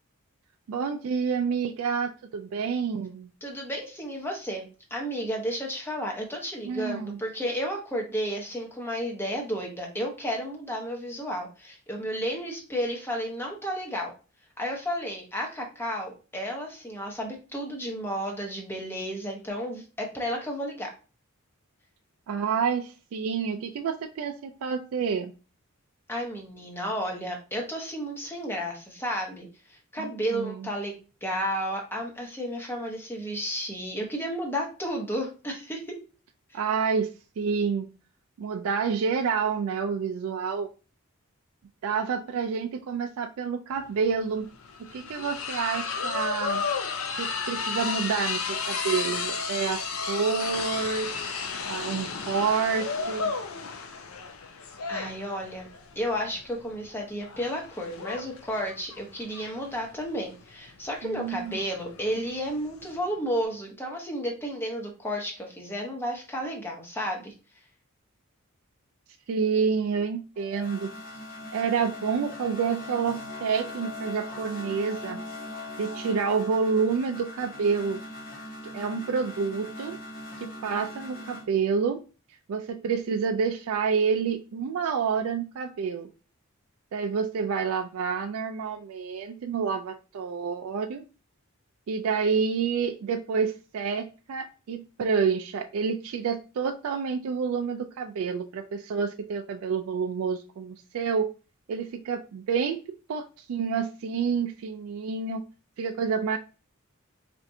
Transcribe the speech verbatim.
Bom dia, amiga. Tudo bem? Tudo bem, sim, e você? Amiga, deixa eu te falar. Eu tô te ligando Hum, porque eu acordei assim com uma ideia doida. Eu quero mudar meu visual. Eu me olhei no espelho e falei, não tá legal. Aí eu falei, a Cacau, ela assim, ela sabe tudo de moda, de beleza, então é pra ela que eu vou ligar. ai, sim. O que que você pensa em fazer? Ai, menina, olha, eu tô assim muito sem graça, sabe? Cabelo não tá Uhum. legal, a- assim, minha forma de se vestir. Eu queria mudar tudo. Ai, sim. Mudar geral, né? O visual. Dava pra gente começar pelo cabelo. O que que você acha que precisa mudar no seu cabelo? É a cor, a- um corte? Ai, olha, eu acho que eu começaria pela cor, mas o corte eu queria mudar também. Só que o meu Hum. cabelo, ele é muito volumoso, então assim, dependendo do corte que eu fizer, não vai ficar legal, sabe? Sim, eu entendo. Era bom fazer aquela técnica japonesa de tirar o volume do cabelo. É um produto que passa no cabelo, você precisa deixar ele uma hora no cabelo. Daí você vai lavar normalmente no lavatório e daí depois seca e prancha. Ele tira totalmente o volume do cabelo. Para pessoas que têm o cabelo volumoso como o seu, ele fica bem pouquinho assim, fininho, fica coisa mais.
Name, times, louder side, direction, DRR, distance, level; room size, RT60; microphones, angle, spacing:
voice 1, 0.7-3.3 6.7-7.2 22.3-25.3 30.0-30.7 36.5-37.9 38.4-40.7 41.8-44.5 44.9-46.6 47.2-49.8 50.1-51.1 51.7-53.3 61.0-61.6 69.3-70.9 71.5-75.2 75.8-78.0 78.6-80.0 80.4-82.0 82.5-86.1 86.9-91.0 91.9-101.3 101.7-102.8 103.1-105.4 105.8-106.4, right 6 dB, 75° right, 4 dB, 0.3 m, -28 dB
voice 2, 3.4-4.6 4.9-14.1 14.6-20.9 26.1-30.9 31.2-36.0 54.9-55.7 56.0-67.3, equal, 10° left, 0 dB, 0.8 m, -32 dB
sound 1, 43.8-43.9 44.1-63.0, left 5 dB, 70° left, 0.5 m, -33 dB
sound 2, 70.4-81.5, left 2 dB, 40° left, 1.0 m, -40 dB
4.3 x 2.5 x 2.6 m, 0.34 s
head